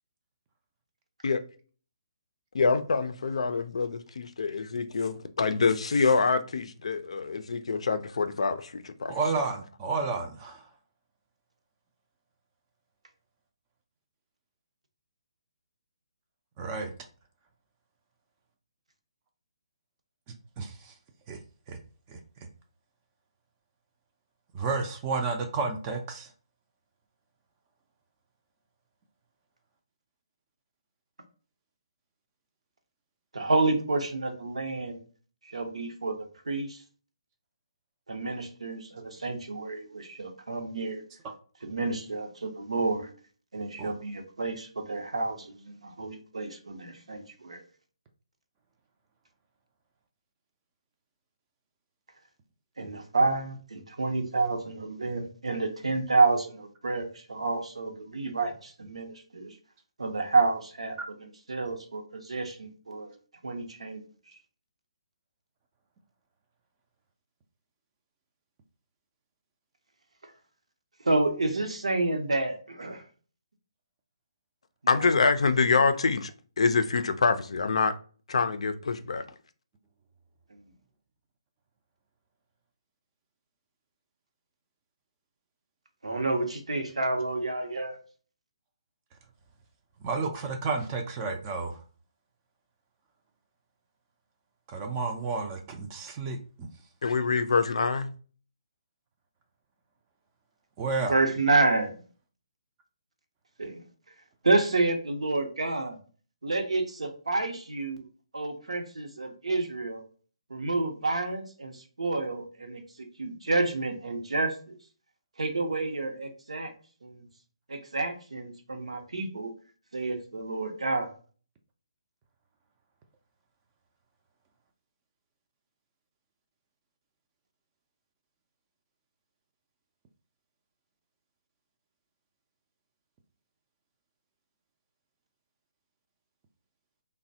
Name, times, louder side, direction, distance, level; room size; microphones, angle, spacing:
voice 1, 2.5-9.1 74.9-76.3 76.6-77.9 78.3-79.3 97.0-98.1, left 4 dB, 75° left, 0.4 m, -25 dB
voice 2, 9.1-10.6 16.6-16.9 20.6-20.9 21.3-21.4 21.7-21.8 22.1-22.2 24.5-26.3 43.8-43.9 90.0-91.8 94.7-96.7 100.8-101.1, right 4 dB, 25° right, 0.4 m, -31 dB
voice 3, 33.3-35.0 35.4-36.8 38.1-41.0 41.6-43.1 43.5-47.6 52.8-59.5 60.0-61.0 61.5-63.1 63.4-64.0 71.0-73.0 74.9-75.1 86.0-88.0 101.0-102.0 103.6-103.8 104.4-106.0 106.4-108.0 108.3-110.0 110.5-114.8 115.4-116.7 117.0-117.2 117.7-119.5 119.9-121.2, right 3 dB, 85° right, 0.7 m, -29 dB
3.2 x 2.1 x 2.6 m
hypercardioid pair, 150°, 3 cm